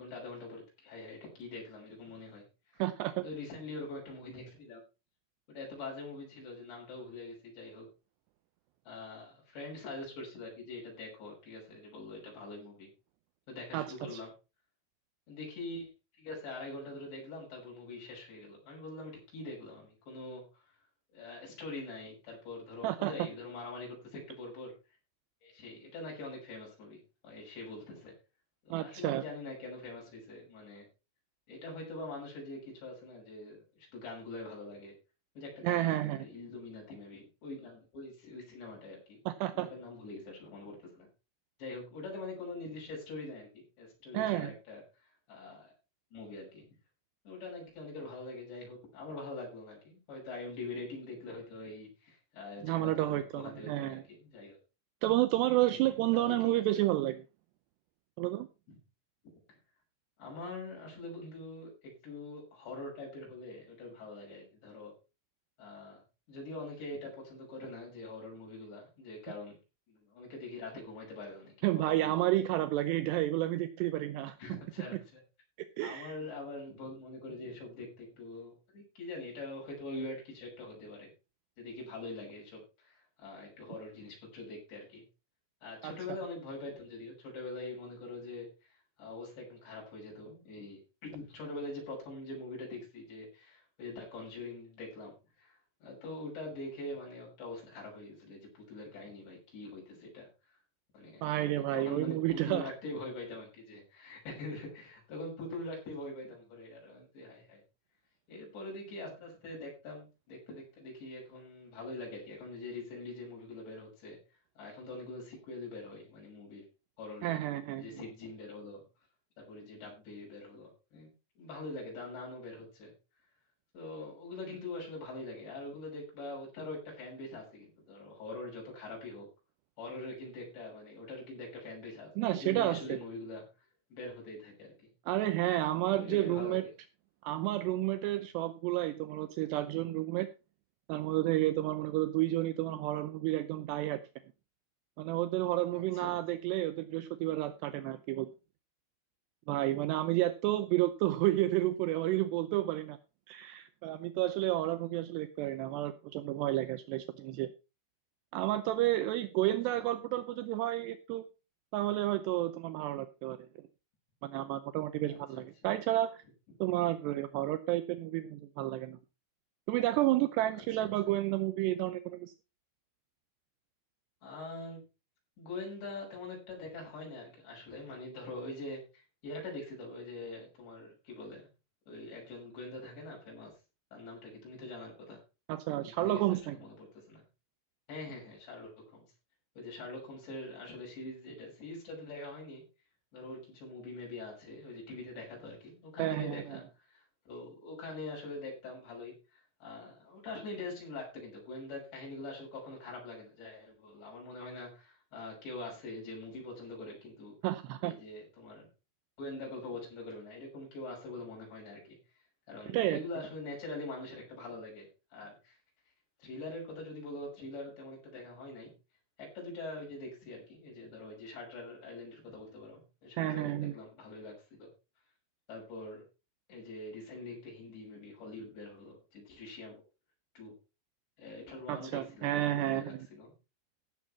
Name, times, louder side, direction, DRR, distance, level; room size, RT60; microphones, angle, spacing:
voice 1, 0.0-2.8 3.2-4.8 5.5-7.9 8.9-12.9 13.5-14.3 15.3-15.9 16.2-20.8 21.1-24.7 25.4-28.1 28.6-30.9 31.5-34.9 35.4-39.2 39.5-41.1 41.6-45.7 46.1-46.7 47.2-54.6 55.6-55.8 56.1-56.8 58.7-58.8 60.2-64.9 65.6-69.6 69.9-72.3 74.4-75.2 75.8-81.1 81.6-85.0 85.6-100.6 100.9-101.2 101.6-107.6 108.3-114.2 114.6-116.7 117.0-117.3 117.8-118.8 119.4-121.1 121.4-122.9 123.7-129.3 129.8-133.7 133.9-134.7 135.9-136.7 145.7-146.2 159.7-159.8 165.1-165.4 170.5-170.9 174.2-174.8 175.4-181.5 181.9-183.6 183.9-185.2 185.8-187.2 187.9-189.1 189.6-192.6 193.1-207.3 207.8-208.7 209.2-212.0 212.5-215.6 216.2-218.7 219.2-224.7 225.5-226.0 226.5-229.8 230.3-230.6 231.2-233.3, left 2 dB, 70° left, -3 dB, 8.3 m, -44 dB
voice 2, 2.8-3.2 13.7-14.2 22.8-23.1 28.7-29.2 35.6-36.3 39.3-39.7 44.1-44.5 52.6-54.0 55.0-57.2 58.2-58.5 71.6-74.6 75.8-76.1 85.8-85.9 101.2-102.6 117.2-117.8 132.2-133.0 135.1-136.6 137.2-140.3 140.9-144.0 145.0-148.3 149.5-153.0 153.3-157.5 158.3-161.2 161.7-163.5 164.2-166.2 166.6-169.0 169.7-172.3 185.5-186.6 196.0-196.6 207.4-207.9 212.7-213.0 223.2-223.8 231.7-233.1, right 15 dB, 80° right, 12 dB, 2.7 m, -31 dB
15.5 x 7.7 x 4.3 m, 0.30 s
omnidirectional pair, 5.2 m